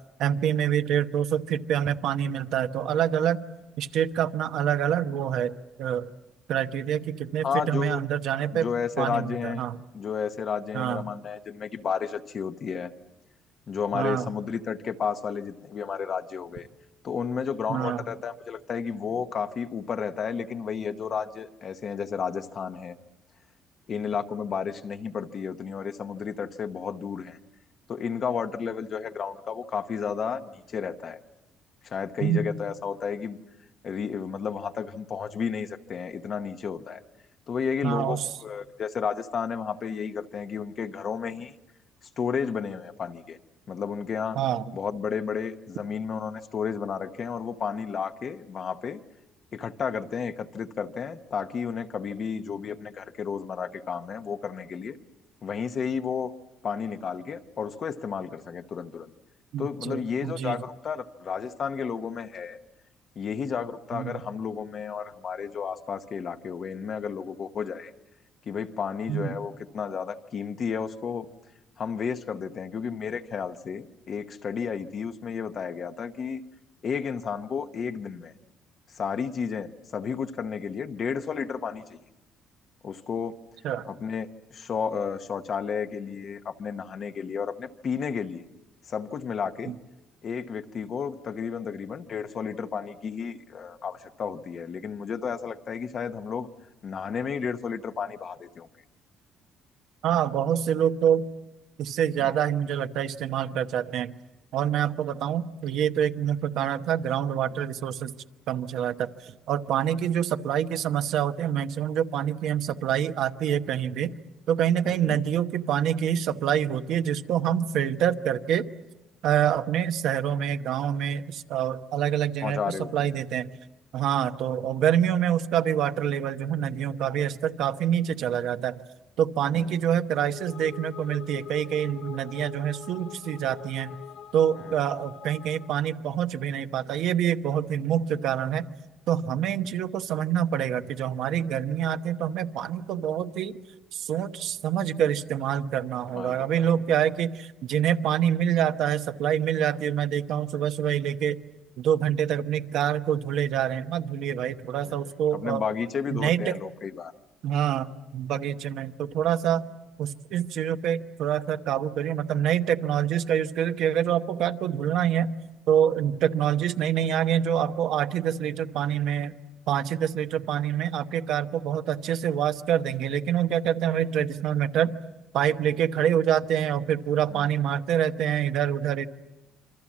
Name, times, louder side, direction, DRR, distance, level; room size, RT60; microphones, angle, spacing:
voice 1, 0.2-3.4 3.8-6.1 6.5-8.7 9.0-9.8 10.7-11.0 13.9-14.3 17.7-18.1 32.2-32.4 37.8-38.2 44.3-44.6 59.5-60.6 63.9-64.2 69.1-69.3 83.6-83.9 89.7-89.8 100.0-101.3 101.8-104.1 104.5-108.1 108.5-114.1 114.5-118.6 119.2-123.5 123.9-128.8 129.2-133.9 134.3-138.7 139.1-143.5 143.9-151.4 151.8-155.6 156.1-156.6 157.4-159.6 160.0-165.3 165.7-169.3 169.7-175.0 175.3-179.1, right 9 dB, 65° right, 8 dB, 1.1 m, -26 dB
voice 2, 7.4-8.0 8.5-9.6 9.9-12.9 13.7-16.7 17.0-23.0 23.9-27.4 27.9-31.2 31.8-33.4 33.8-37.0 37.5-41.5 42.2-43.4 43.7-44.4 44.7-49.0 49.5-55.0 55.4-56.3 56.6-59.1 59.6-62.6 63.2-67.9 68.5-71.3 71.8-76.4 76.8-78.3 78.9-82.0 82.8-83.3 83.8-88.4 88.9-89.7 90.2-96.5 96.8-98.7 114.9-115.2 122.4-123.1 129.5-129.8 134.6-134.8 146.1-146.5 154.8-155.0 155.3-157.1 177.3-177.5, left 6 dB, 35° left, 9 dB, 1.0 m, -32 dB
sound 1, 130.1-135.9, left 9 dB, 60° left, 2.5 m, -43 dB
27.0 x 25.5 x 7.4 m, 1.0 s
cardioid pair, 160°, 0 cm